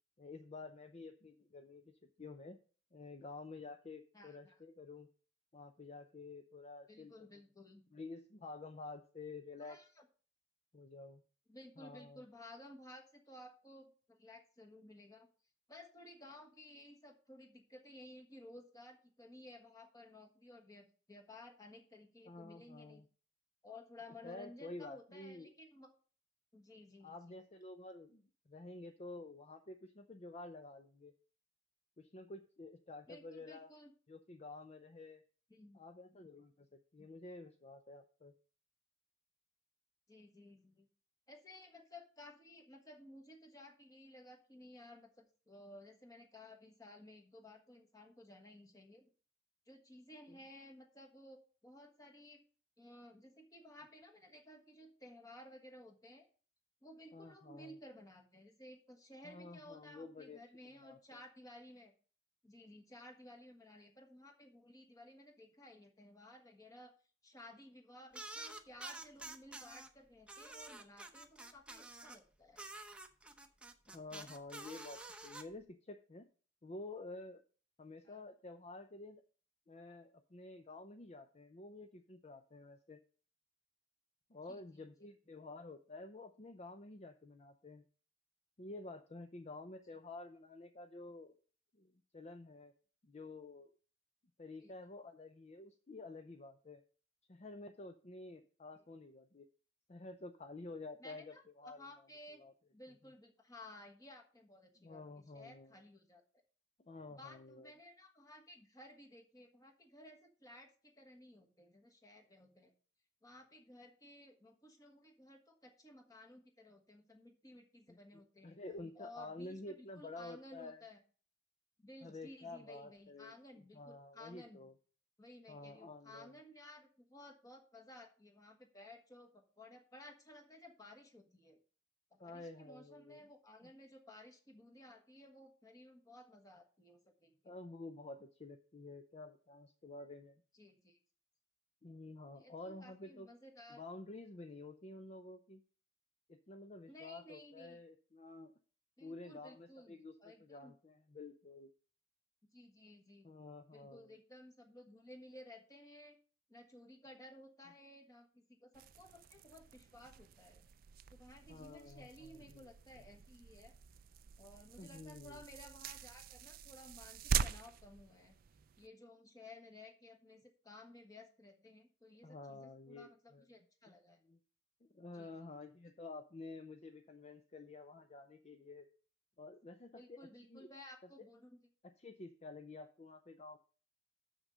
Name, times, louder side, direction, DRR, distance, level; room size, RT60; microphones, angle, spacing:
voice 1, 0.2-2.6 2.9-5.1 5.5-7.4 7.9-9.8 10.7-11.2 11.8-12.2 22.3-23.0 24.2-25.5 27.0-31.1 32.0-33.7 34.1-35.2 35.7-38.3 50.3-50.4 57.1-57.8 59.2-60.4 60.7-61.2 73.9-76.3 76.6-77.4 77.8-79.2 79.7-83.0 84.3-87.9 88.6-91.4 91.7-92.7 93.0-93.7 94.4-96.8 97.3-99.5 99.9-101.9 102.3-102.5 104.8-105.8 106.9-107.7 117.9-118.0 118.4-120.8 122.0-123.3 123.7-124.7 125.5-126.4 132.2-133.2 137.4-140.3 141.8-143.3 143.7-145.6 146.3-148.5 149.0-151.7 153.2-154.1 161.5-162.7 164.8-165.4 172.2-173.4 174.3-174.4 174.8-178.9 179.4-180.2 180.5-180.7 181.8-183.6, left 2 dB, 35° left, 7 dB, 0.5 m, -50 dB
voice 2, 4.1-4.6 6.9-7.8 9.6-10.0 11.5-15.3 15.7-23.0 23.6-25.9 26.5-27.3 33.1-33.9 35.5-35.8 37.0-37.1 40.1-40.9 41.3-49.1 49.7-51.4 51.6-52.4 52.8-56.3 56.8-61.9 62.4-66.9 67.2-72.7 78.0-78.2 84.5-84.8 94.6-94.7 101.0-102.4 102.7-106.2 107.2-112.7 113.2-118.6 119.0-121.0 121.8-124.7 125.2-131.6 132.1-137.5 140.5-141.0 142.3-143.8 146.9-147.8 149.0-150.7 152.5-153.3 153.7-156.2 156.5-160.6 161.1-163.7 164.4-168.4 168.8-174.2 175.1-175.5 179.9-181.6, left 1 dB, 20° left, 3 dB, 1.3 m, -57 dB
sound 1, 68.1-69.9 70.3-72.2 72.6-75.4, right 2 dB, 5° right, 0.7 m, -49 dB
sound 2, 158.7-168.9, right 6 dB, 50° right, 0.3 m, -44 dB
6.6 x 6.3 x 6.2 m, 0.40 s
head